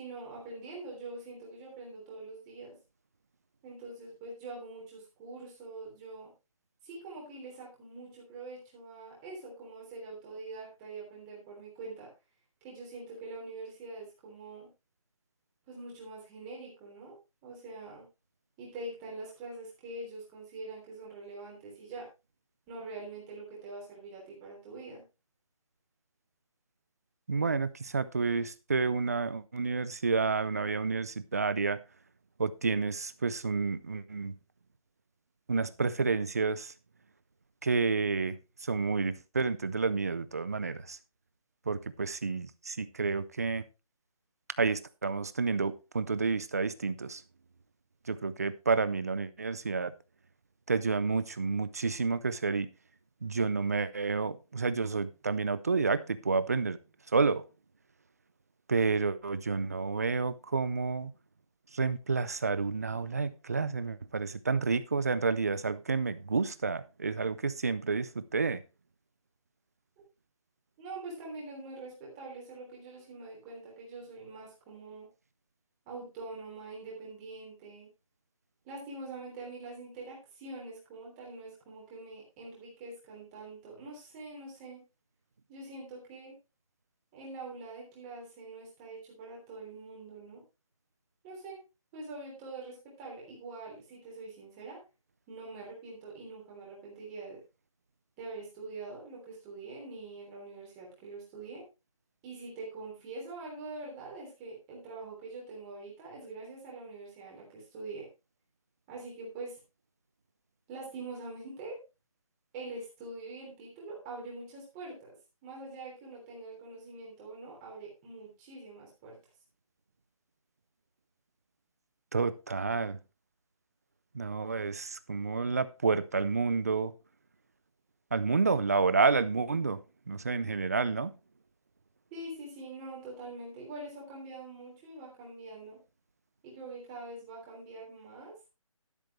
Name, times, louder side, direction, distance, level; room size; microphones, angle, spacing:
voice 1, 0.0-2.7 3.6-6.3 6.8-12.1 12.6-14.7 15.7-17.1 17.4-18.1 18.6-22.0 22.7-25.0 70.8-75.1 75.8-77.9 78.6-84.8 85.5-86.3 87.1-90.4 91.2-91.6 91.9-94.8 95.3-97.4 98.2-101.6 102.2-108.1 108.9-109.6 110.7-111.8 112.5-115.1 115.4-119.2 132.1-135.8 136.4-138.3, right 3 dB, 10° right, 3.3 m, -44 dB
voice 2, 27.3-31.8 32.4-34.3 35.5-36.7 37.6-41.0 41.7-43.6 44.6-47.2 48.1-49.9 50.7-52.7 53.2-56.8 57.1-57.4 58.7-61.1 61.7-68.6 122.1-123.0 124.1-126.9 128.1-129.8 130.1-131.1, right 4 dB, 25° right, 0.6 m, -30 dB
12.0 x 11.0 x 3.2 m
hypercardioid pair, 175°, 18 cm